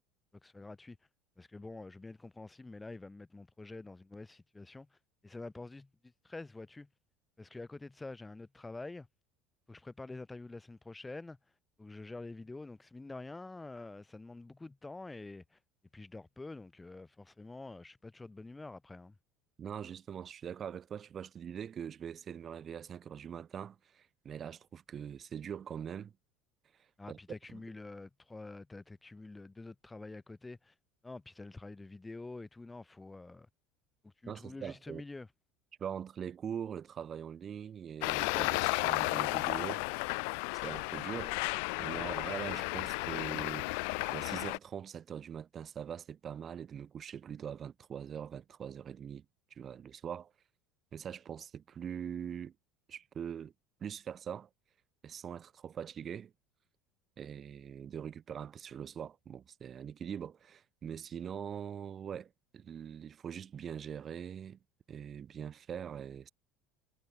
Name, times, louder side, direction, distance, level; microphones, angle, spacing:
voice 1, 0.4-1.0 1.4-5.0 5.2-6.9 7.4-9.1 9.7-11.4 11.8-15.6 15.9-19.1 27.0-30.7 31.0-33.5 34.0-35.3, left 2 dB, 10° left, 6.8 m, -47 dB
voice 2, 19.6-26.1 27.1-27.6 34.3-35.0 35.8-39.9 40.5-41.4 41.8-43.7 44.0-49.3 49.6-50.3 50.9-52.5 52.9-53.5 53.8-54.5 55.0-56.3 57.2-64.6 64.9-66.3, right 8 dB, 35° right, 6.9 m, -42 dB
Traffic noise roadway noise, 38.0-44.6, left 36 dB, 60° left, 0.7 m, -33 dB
figure-of-eight pair, 65°, 0 cm